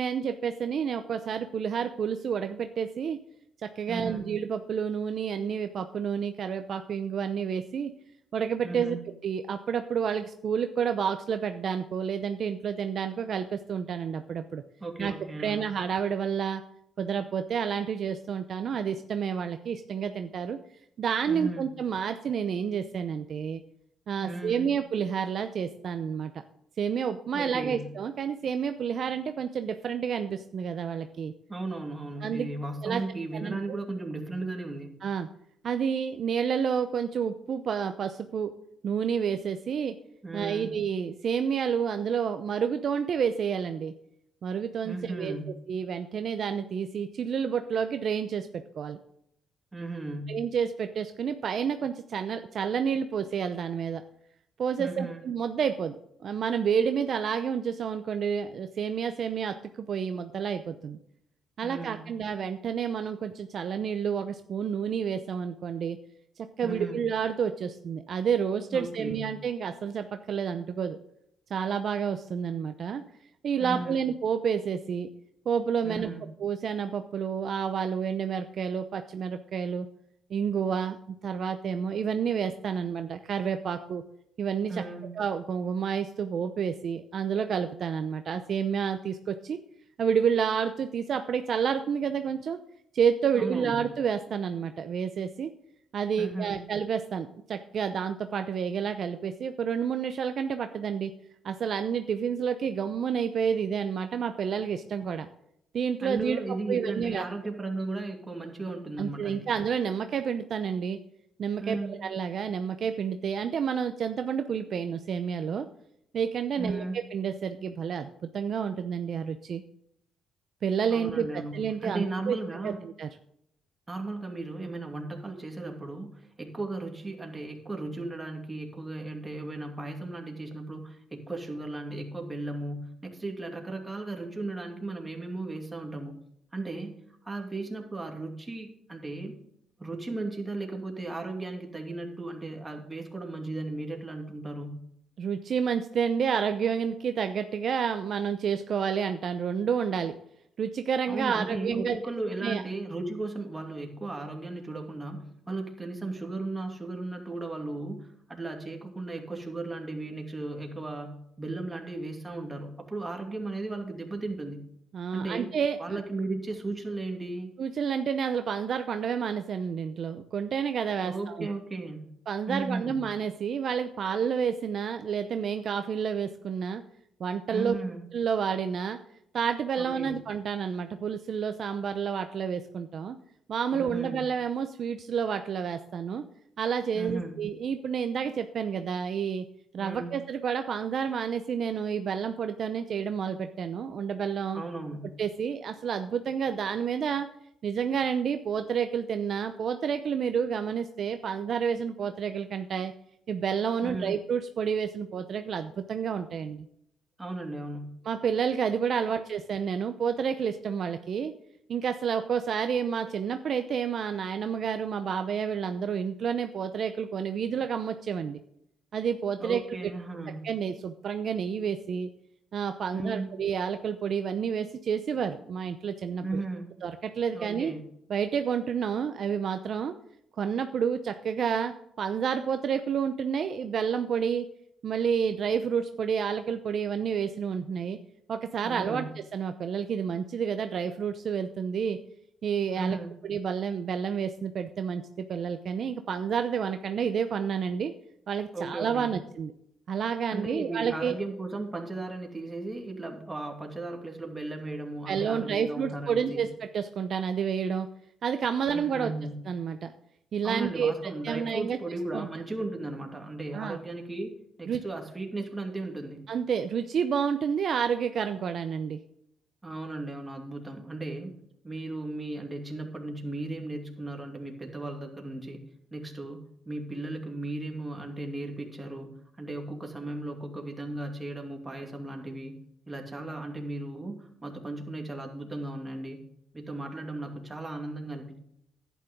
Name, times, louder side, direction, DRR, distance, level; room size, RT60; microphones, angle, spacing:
voice 1, 0.0-3.2 3.6-7.9 8.3-9.0 9.2-14.6 15.0-15.1 15.4-16.6 17.0-20.6 21.0-23.6 24.1-26.3 26.8-31.3 32.2-32.5 32.8-33.0 33.3-33.6 35.0-35.3 35.6-38.5 38.8-40.0 40.3-43.9 44.4-45.3 45.7-49.0 50.3-54.0 54.6-61.0 61.6-66.0 66.4-71.0 71.5-73.0 73.4-75.1 75.5-76.1 76.4-79.9 80.3-84.0 84.4-84.8 85.2-89.6 90.0-92.6 92.9-95.5 95.9-101.1 101.4-105.3 105.7-106.4 106.7-107.2 109.0-111.0 111.4-115.7 116.1-116.8 117.1-119.6 120.6-122.4 122.6-123.1 145.2-150.1 150.6-152.0 152.4-152.6 164.9-166.0 167.6-171.5 172.3-176.8 177.2-177.8 178.1-179.0 179.3-183.2 183.5-186.2 186.6-189.4 189.7-194.6 195.2-197.3 197.6-202.9 203.3-206.7 208.0-211.3 211.7-218.4 218.9-219.6 220.4-222.1 222.5-226.4 226.8-227.7 228.1-229.9 230.4-234.5 234.8-238.0 238.3-239.0 239.3-242.0 242.4-243.0 243.2-247.9 248.3-249.5 249.9-251.2 255.1-257.9 258.2-259.1 259.5-259.9 260.3-261.8 262.1-262.3 263.5-263.8 264.7-264.8 266.3-269.0, right 7 dB, 60° right, 8 dB, 0.7 m, -29 dB
voice 2, 3.9-4.2 8.6-9.0 14.8-15.6 21.3-21.7 24.2-24.7 27.3-27.9 31.5-35.0 40.2-40.8 44.8-45.6 49.7-50.4 54.8-55.2 61.6-62.1 66.6-67.0 68.7-69.3 73.6-74.1 75.8-76.2 84.7-85.1 93.3-93.8 96.2-96.6 106.0-109.5 111.6-112.0 116.6-117.0 120.9-122.8 123.9-136.1 136.5-137.0 137.2-139.4 139.8-144.8 151.1-164.6 165.1-165.5 165.8-167.5 171.0-172.1 172.5-173.0 177.5-178.0 179.8-180.2 183.7-184.3 186.9-187.4 189.8-190.1 194.5-195.1 203.8-204.1 207.2-208.0 219.4-220.4 222.9-223.4 226.2-226.7 227.3-227.8 238.6-239.1 242.8-243.2 248.5-249.1 250.3-256.5 258.7-259.3 260.4-264.3 264.6-266.2 269.6-271.4 271.6-275.6 275.9-276.4 276.7-282.5 282.9-286.2 286.5-288.4, right 2 dB, 20° right, 2 dB, 2.6 m, -36 dB
11.0 x 9.4 x 3.7 m, 0.74 s
cardioid pair, 90°, 0 cm